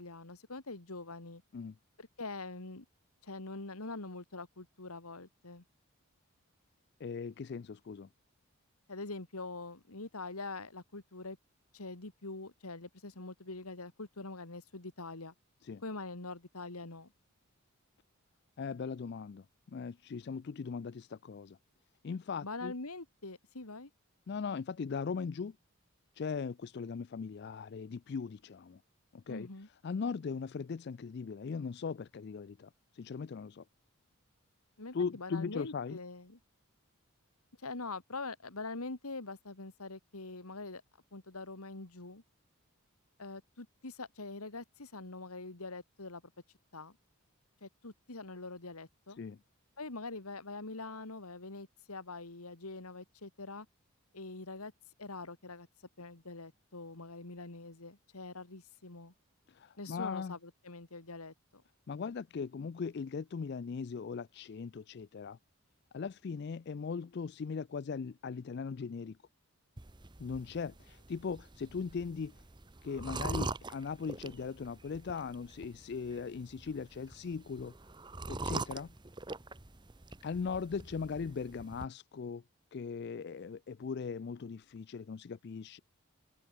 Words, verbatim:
italiano, secondo te i giovani Mh. perché, mhmm, cioè non non hanno molto la cultura a volte? Ehm, in che senso scusa? Ad esempio in Italia la cultura è c'è di più, cioè le persone sono molto più legate alla cultura magari nel Sud Italia. Sì. Come mai nel Nord Italia no? Eh, bella domanda. Eh, ci siamo tutti domandati 'sta cosa. Infatti Banalmente sì, vai. No, no, infatti da Roma in giù c'è questo legame familiare, di più diciamo, okay, Mh-mh. al nord è una freddezza incredibile. Io non so perché, ti dico la verità. Sinceramente non lo so. Ma Tu infatti tu invece lo sai? banalmente cioè no, però, ehm, banalmente basta pensare che magari da appunto da Roma in giù, ehm, tutti sa cioè i ragazzi sanno magari il dialetto della propria città, cioè tutti sanno il loro dialetto. Sì. Poi magari vai vai a Milano, vai a Venezia, vai a Genova, eccetera, e i ragazzi è raro che i ragazzi sappiano il dialetto magari milanese, cioè è rarissimo. Nessuno lo Ma sa praticamente il dialetto. ma guarda che comunque il detto milanese o l'accento, eccetera, alla fine è molto simile quasi al all'italiano generico. Non c'è tipo se tu intendi che magari a Napoli c'è il dialetto napoletano, se se in Sicilia c'è il siculo, eccetera al nord c'è magari il bergamasco che è è pure molto difficile, che non si capisce.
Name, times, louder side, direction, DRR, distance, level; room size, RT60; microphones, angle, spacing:
voice 1, 0.0-1.4 2.0-2.9 3.2-5.6 8.9-11.4 11.7-15.3 15.8-17.1 22.4-23.9 29.3-29.7 34.8-36.4 37.6-40.8 41.1-42.2 43.2-46.2 46.7-47.0 47.6-49.2 49.8-53.7 54.1-54.7 55.0-55.7 56.0-59.1 59.8-61.6, left 3 dB, 85° left, 2.3 m, -44 dB
voice 2, 7.0-8.1 15.6-15.8 18.6-21.6 22.0-22.7 24.3-25.6 26.2-28.8 29.1-29.5 29.8-33.6 34.9-36.0 49.2-49.4 59.5-60.4 61.9-65.4 65.9-69.2 70.2-72.3 72.8-77.7 78.3-78.9 80.2-82.4 82.7-85.8, left 5 dB, 50° left, 0.3 m, -39 dB
sound 1, 69.8-81.9, right 3 dB, 20° right, 0.9 m, -44 dB
open air
head